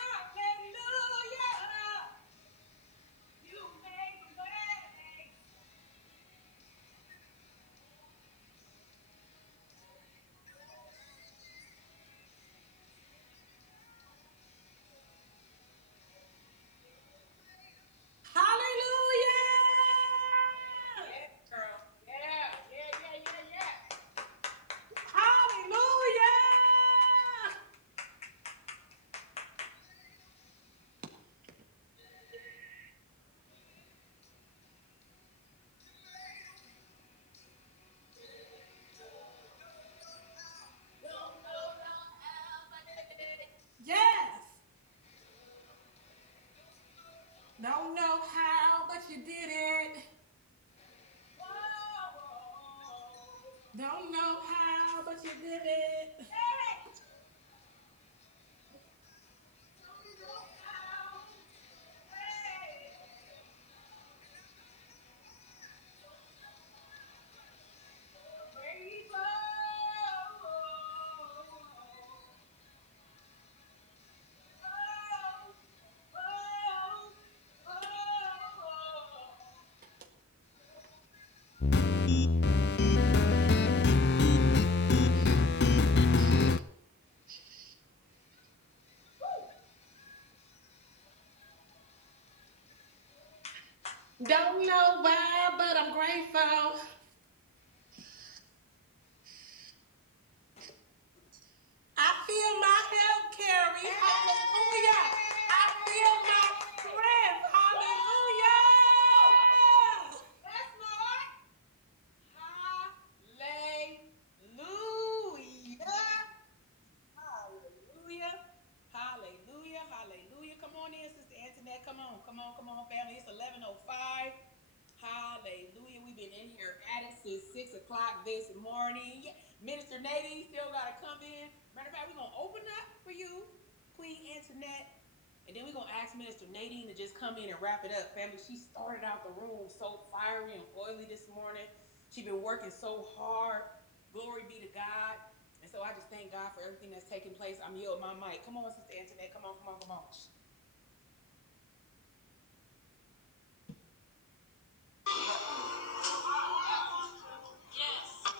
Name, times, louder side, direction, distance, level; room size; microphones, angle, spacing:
voice 1, 0.0-18.3 20.7-25.6 26.5-26.6 28.0-30.9 32.0-32.6 33.5-34.8 35.1-35.3 35.8-41.9 42.9-43.5 45.0-47.9 50.8-54.0 55.2-55.5 56.3-80.0 80.5-83.5 87.3-87.5 88.4-88.5 88.8-94.3 97.8-98.0 100.6-100.8 103.8-107.0 107.7-109.3 110.4-111.4 112.3-114.0 114.4-116.3 117.2-118.4 118.9-124.4 125.0-133.5 134.0-134.9 135.5-141.7 142.1-143.7 144.1-145.2 145.6-150.3, left 3 dB, 30° left, 1.3 m, -42 dB
voice 2, 18.2-21.1 25.1-27.5 32.3-32.9 41.9-42.8 43.8-44.4 47.6-50.1 53.7-56.3 83.3-83.7 85.1-85.4 86.2-86.5 87.3-87.7 94.2-96.9 97.9-98.4 99.3-99.7 100.6-100.7 102.0-105.1 105.5-106.5 106.8-110.2, right 4 dB, 40° right, 1.8 m, -27 dB
sound 1, 81.6-86.6, left 3 dB, 50° left, 0.6 m, -25 dB
voice 3, 155.1-158.3, left 3 dB, 65° left, 2.4 m, -36 dB
17.0 x 12.0 x 4.3 m
head